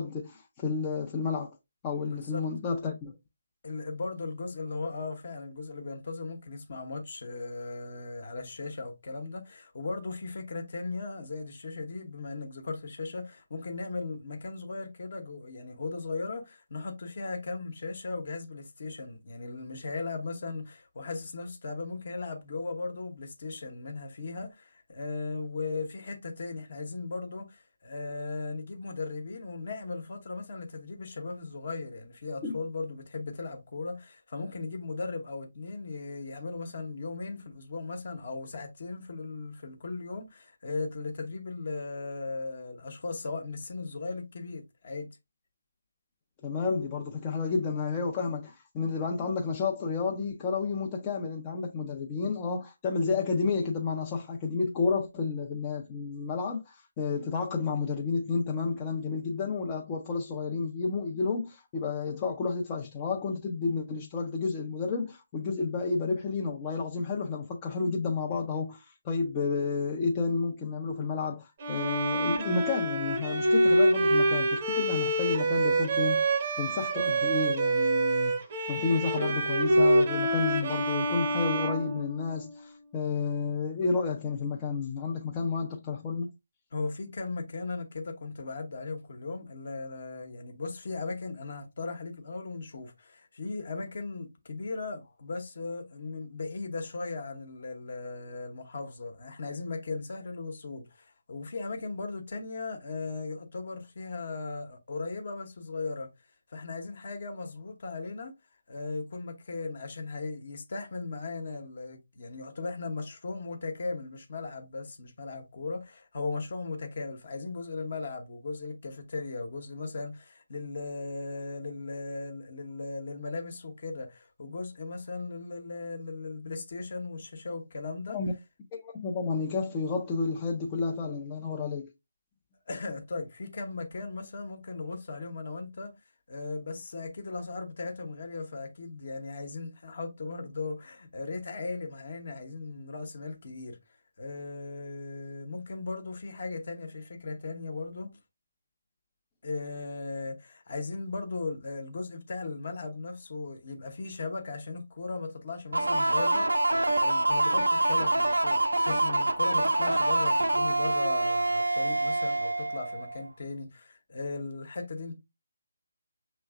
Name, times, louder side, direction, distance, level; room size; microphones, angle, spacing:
voice 1, 0.0-1.6 1.8-3.2 32.4-32.5 46.4-86.3 128.1-128.3 128.7-131.9, left 4 dB, 20° left, 0.5 m, -31 dB
voice 2, 2.0-2.4 3.6-45.1 86.7-106.1 106.5-108.3 108.7-128.2 132.7-135.9 136.3-143.8 144.2-148.1 149.4-156.5 157.0-165.1, left 3 dB, 45° left, 1.0 m, -37 dB
Bowed string instrument, 71.6-82.6, right 2 dB, 35° right, 0.7 m, -26 dB
sound 1, 155.7-163.3, right 2 dB, 75° right, 0.5 m, -26 dB
6.1 x 3.0 x 2.3 m
figure-of-eight pair, 150°, 0 cm